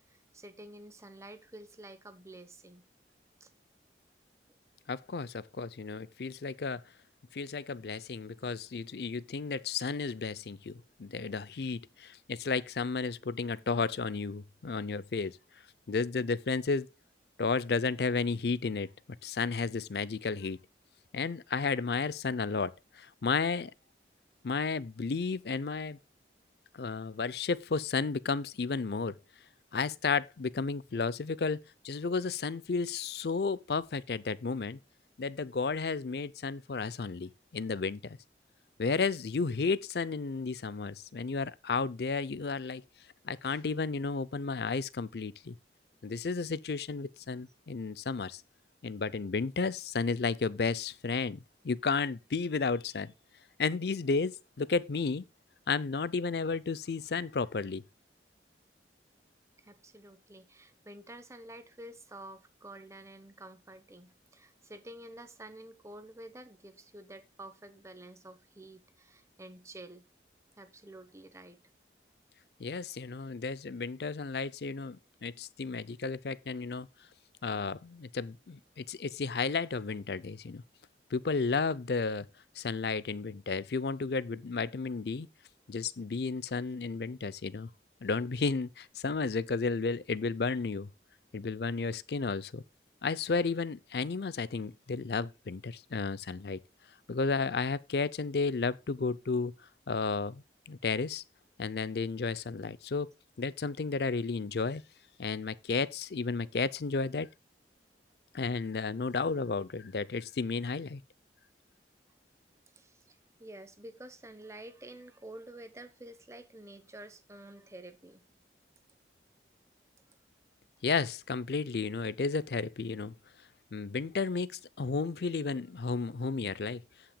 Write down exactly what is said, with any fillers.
Sitting in sunlight feels like a blessing. Of course, of course, you know, it feels like a it feels like a blessing because you you think that sun is blessing you. The, the heat, it's like someone is putting a torch on you on your face. This the difference is torch doesn't have any heat in it, but sun has this magical heat. And I admire sun a lot. My my belief and my uh, worship for sun becomes even more. I start becoming philosophical just because the sun feels so perfect at that moment that the god has made sun for us only in the winters. Whereas you hate sun in the summers. When you are out there, you are like, I can't even, you know, open my eyes completely. This is the situation with sun in summers. And but in winters, sun is like your best friend. You can't be without sun. And these days, look at me, I'm not even able to see sun properly. Absolutely. Winter sunlight feels soft, golden, and comforting. Sitting in the sun in cold weather gives you that perfect balance of heat and chill. Absolutely right. Yes, you know, there's winter sunlights, you know, it's the magical effect, and you know, uh it's a it's it's the highlight of winter days, you know. People love the sunlight in winter. If you want to get vit- vitamin D, just be in sun in winters, you know. Don't be in summers because it will it will burn you. It will burn your skin also. I swear, even animals, I think they love winter uh, sunlight because I, I have cats and they love to go to uh terrace and then they enjoy sunlight. So that's something that I really enjoy, and my cats, even my cats, enjoy that, and uh, no doubt about it that it's the main highlight. Yes, because sunlight in cold weather feels like nature's own therapy. Yes, completely. You know, it is a therapy. You know, Mm, winter makes home feel even home homier. Like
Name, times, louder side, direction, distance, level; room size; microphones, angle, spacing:
voice 1, 0.1-2.9 3.4-3.5 59.6-70.1 70.6-71.6 112.7-118.2, right 1 dB, 15° right, 0.9 m, -49 dB
voice 2, 4.9-6.8 7.3-15.4 15.9-16.9 17.4-18.9 19.2-20.6 21.1-23.7 24.4-26.0 26.7-29.2 29.7-34.8 35.2-38.2 38.8-42.8 43.2-45.5 46.0-48.4 48.8-53.1 53.6-55.2 55.7-57.8 72.6-76.9 77.4-80.6 81.1-82.3 82.6-85.3 85.7-87.7 88.0-90.9 91.3-92.6 93.0-96.6 97.1-99.5 99.9-101.2 101.6-103.1 103.4-104.8 105.2-107.3 108.3-111.0 120.8-123.1 123.7-126.8, left 4 dB, 65° left, 0.5 m, -33 dB
17.0 x 5.9 x 2.2 m
head